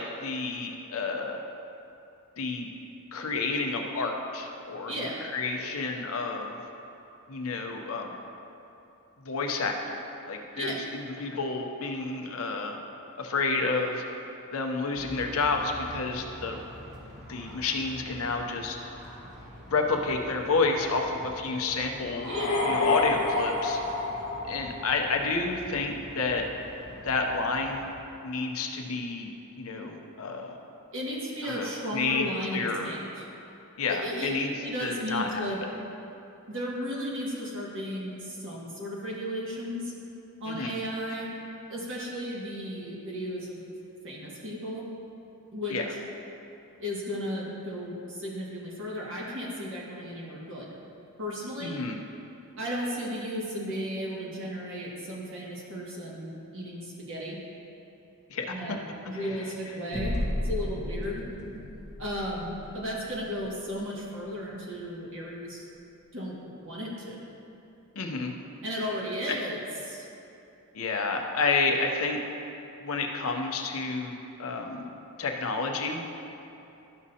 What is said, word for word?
the uh, the creating of art or the Yeah. creation of you know um, voice acting. Like Yeah. there's even people being uh, afraid of them losing their jobs because the the machines can now just replicate their voice off of a few sample you know audio clips. And I, I do think that that line needs to be you know uh, It needs to be I don't a know stronger made line, I clearer. think. Yeah, It, it it, needs it does to need not to, happen. there really needs to start being some sort of regulations on hmm A I, especially the videos of famous people, which Yeah. is gonna go significantly further. I can't see that going anywhere good. Personally, hmm I don't see the use in being able to generate some famous person eating spaghetti Yeah. in a realistic way. It's a little weird. Um, but that's gonna go so much further into areas don't want it to. hmm And it already is. Yeah, I I think when it comes to um, technology,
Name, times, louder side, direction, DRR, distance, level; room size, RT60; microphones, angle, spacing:
voice 1, 0.0-1.4 2.4-2.7 3.1-4.9 5.2-6.6 7.3-8.2 9.2-10.0 10.3-12.8 13.2-14.0 14.5-16.6 17.3-18.8 19.7-22.3 22.6-23.8 24.5-26.5 27.0-27.9 28.2-30.6 31.4-32.3 32.5-32.9 33.8-35.5 40.5-40.8 45.7-45.8 51.6-52.0 58.3-58.8 59.2-59.4 68.0-68.3 69.3-69.4 70.7-72.2 72.8-76.0, left 4 dB, 70° left, 3 dB, 0.7 m, -30 dB
voice 2, 4.9-5.2 10.5-10.8 22.3-22.7 30.9-33.2 33.9-34.3 34.6-35.6 36.5-39.9 40.4-41.3 41.7-43.6 44.0-44.9 45.5-46.0 46.8-50.7 51.2-51.8 52.6-57.4 58.5-58.8 59.0-60.1 60.4-61.2 62.0-65.6 66.1-66.3 66.6-67.1 68.6-70.1, equal, 60° right, -5 dB, 1.7 m, -34 dB
sound 1, 14.9-27.9, equal, 30° right, 1.5 m, -46 dB
sound 2, 22.1-25.2, left 2 dB, 85° left, 1.1 m, -29 dB
sound 3, 59.9-64.7, equal, 5° right, 1.8 m, -35 dB
12.0 x 6.2 x 2.8 m, 2.8 s
head